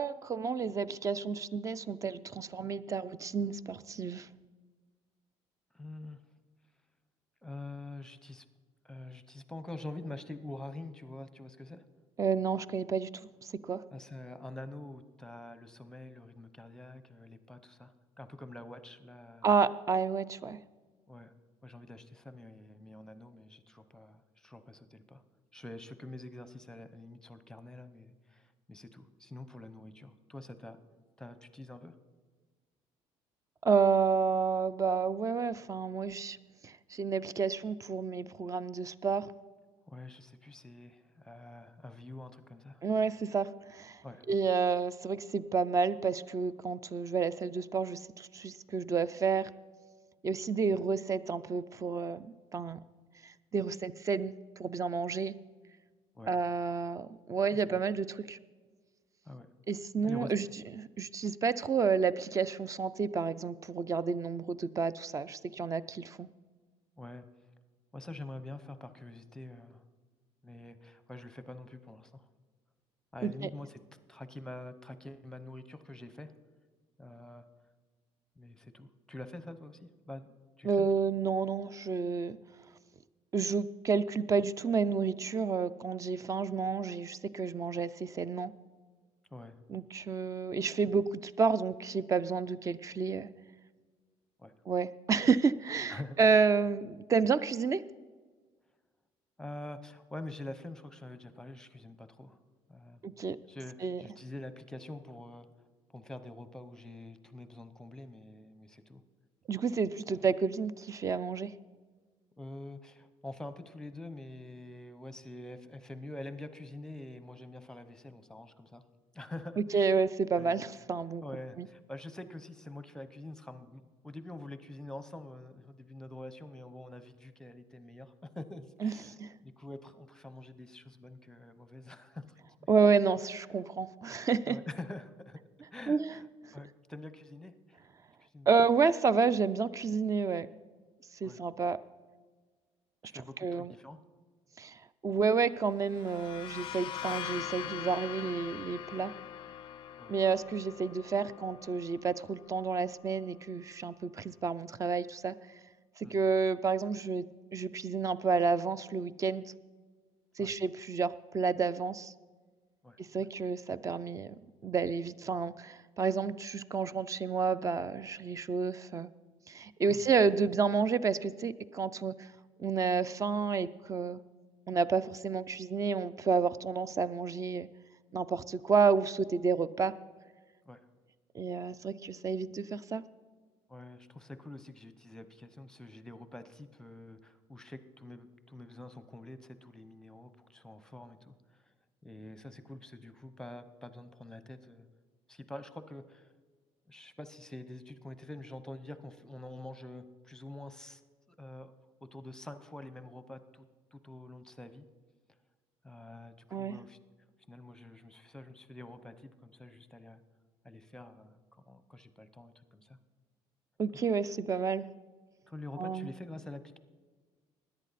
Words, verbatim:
Comment les applications de fitness ont-elles transformé ta routine sportive? Mmh. Heu, j'utilise, heu, j'utilise pas encore. J'ai envie de m'acheter Oura Ring, tu vois tu vois ce que c'est? Heu, non, je connais pas du tout. C'est quoi? Ah, c'est un anneau où tu as le sommeil, le rythme cardiaque, heu, les pas, tout ça. Un peu comme la watch, la Ah, iWatch, ouais. ouais, ouais, j'ai envie d'acheter ça, mais mais en anneau, mais j'ai toujours pas j'ai toujours pas sauté le pas. Je fais je fais que mes exercices à la à la limite sur le carnet là, mais mais c'est tout. Sinon pour la nourriture, toi ça t'a tu tu utilises un peu? Heu, bah, ouais, ouais, enfin, moi, j j'ai une application pour mes programmes de sport. Ouais, je sais plus, c'est, heu, Avio, un truc comme ça? Ouais, c'est ça Ouais. et heu, c'est vrai que c'est pas mal parce que quand, heu, je vais à la salle de sport, je sais tout de suite ce que je dois faire. Il y a aussi des recettes un peu pour, heu, enfin, des recettes saines pour bien manger. Ouais, Heu, ouais, ça il y a c'est pas bien. mal de trucs Ah ouais. et Ah les sinon, recettes j'uti j'utilise pas trop, heu, l'application santé, par exemple, pour regarder le nombre de pas, tout ça. Je sais qu'il y en a qui le font. ouais. Ouais, ça j'aimerais bien faire par curiosité, heu, mais ouais, je le fais pas non plus pour l'instant. À la limite, moi, OK. c'est t traquer ma traquer ma nourriture que j'ai fait, heu, mais c'est tout. Tu l'as fait ça toi aussi? Bah, tu le fais? Heu, non, non, je je calcule pas du tout ma nourriture, heu, quand j'ai faim, je mange et je sais que je mange assez sainement. Ouais, Donc heu et je fais beaucoup de sport, donc j'ai pas besoin de calculer, heu, ouais. ouais. Heu, tu bien cuisiner? Heu, ouais, mais j'ai la flemme, je crois que je t'en avais déjà parlé, je cuisine pas trop. Heu, OK, je c'est j'utilisais l'application pour, heu, pour me faire des repas où j'ai tous mes besoins de combler, mais mais c'est tout. du coup, c'est plutôt ta copine qui fait à manger? Heu, on fait un peu tous les deux, mais ouais, c'est elle f elle fait mieux. Elle aime bien cuisiner et moi j'aime bien faire la vaisselle, on s'arrange comme ça. OK, ouais, c'est pas mal, Ouais, c'est un bon ouais. compromis. Bah, je sais qu'aussi si c'est moi qui fais la cuisine, ce sera m au début, on voulait cuisiner ensemble, heu, au début de notre relation, mais bon, on a vite vu qu'elle était meilleure. Du coup, ouais, pr on préfère manger des choses bonnes que mauvaises, entre guillemets. Ouais, ouais, non, je comprends. Ouais. Ouais. Tu aimes bien cuisiner? Tu cuisines Heu, beaucoup? ouais, ça va, j'aime bien cuisiner, ouais. C'est Ouais. sympa. Je Tu fais trouve beaucoup de trucs que différents? ouais, ouais, quand même, heu, j'essaye enfin, j'essaye de varier les les plats. Ouais. Mais heu, ce que j'essaye de faire quand, heu, j'ai pas trop le temps dans la semaine et que je suis un peu prise par mon travail, tout ça, c'est Mmh. que, par exemple, je je cuisine un peu à l'avance le week-end. Tu sais, Ouais. je fais plusieurs plats d'avance Ouais, et c'est vrai que ça permet, heu, d'aller vite. Enfin, par exemple, juste quand je rentre chez moi, bah, je réchauffe, heu et aussi, mmh. heu, de bien manger parce que, tu sais, quand, heu, on a faim et qu'on n'a pas forcément cuisiné, on peut avoir tendance à manger n'importe quoi ou sauter des repas. Ouais. Et heu, c'est vrai que ça évite de faire ça. Ouais, je trouve ça cool aussi que j'ai utilisé l'application parce que j'ai des repas types, heu, où je sais que tous mes tous mes besoins sont comblés, tu sais, tous les minéraux pour que tu sois en forme et tout et ça, c'est cool parce que du coup, pas pas besoin de prendre la tête, heu, parce qu'il paraît je crois que je sais pas si c'est des études qui ont été faites, mais j'ai entendu dire qu'on f on en mange, heu, plus ou moins c heu, autour de cinq fois les mêmes repas tout tout au long de sa vie. Heu, du coup, ouais, Ouais. au fi au final, moi, je je me suis fait ça, je me suis fait des repas types comme ça, juste à les à les faire, heu, quand quand j'ai pas le temps, des trucs comme ça. OK, Et ouais, c'est pas mal. toi, les repas, tu les Hem, fais grâce à l'application?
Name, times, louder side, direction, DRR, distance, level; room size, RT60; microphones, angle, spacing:
voice 1, 0.0-4.3 12.2-13.1 13.7-13.8 19.4-20.6 33.6-36.4 36.6-39.3 42.8-44.0 44.3-49.5 50.2-52.8 53.5-54.3 54.6-55.3 56.3-58.4 59.7-60.5 60.8-66.3 73.2-73.3 80.6-82.4 83.3-88.5 89.7-93.3 94.7-97.8 103.0-103.4 103.8-104.0 109.5-111.5 119.7-121.2 121.6-121.7 128.8-128.9 129.2-129.3 132.7-134.6 135.9-136.2 138.5-140.5 141.2-141.8 143.4-143.7 144.6-149.1 150.1-155.3 156.0-157.2 157.5-159.4 160.4-162.1 163.0-164.3 164.6-169.1 169.5-172.3 172.6-174.2 174.7-177.7 178.1-179.9 181.3-183.0 206.5-206.8 213.8-214.9 215.8-216.1, right 5 dB, 30° right, 16 dB, 0.4 m, -30 dB
voice 2, 5.7-6.2 7.4-8.5 8.8-11.9 13.9-19.5 21.1-21.3 21.6-25.2 25.5-30.8 31.2-32.0 39.9-42.8 44.0-44.3 50.7-50.8 56.1-56.3 57.5-57.6 59.3-59.5 60.0-60.3 67.0-67.3 67.9-69.8 70.4-72.3 73.1-76.3 77.0-77.5 78.4-80.9 89.3-89.6 94.4-94.5 95.9-96.2 99.4-102.4 102.7-103.0 103.5-105.5 105.9-109.0 110.1-110.3 112.4-118.8 119.1-120.1 120.4-120.7 121.2-129.2 129.4-132.7 134.5-135.4 135.7-136.3 136.5-137.8 138.2-138.5 141.2-141.4 143.0-144.0 150.0-150.1 156.0-156.2 160.4-160.6 162.8-163.3 169.9-170.1 180.6-180.9 183.7-191.7 192.0-194.9 195.3-196.3 196.9-201.0 201.3-201.7 202.0-203.6 203.9-204.9 205.8-207.0 207.5-210.2 210.6-213.0 215.5-216.8, left 2 dB, 5° left, 11 dB, 0.8 m, -46 dB
sound 1, 145.8-153.4, left 11 dB, 45° left, 0.4 m, -43 dB
16.5 x 10.5 x 4.1 m, 1.4 s
cardioid pair, 115°, 11 cm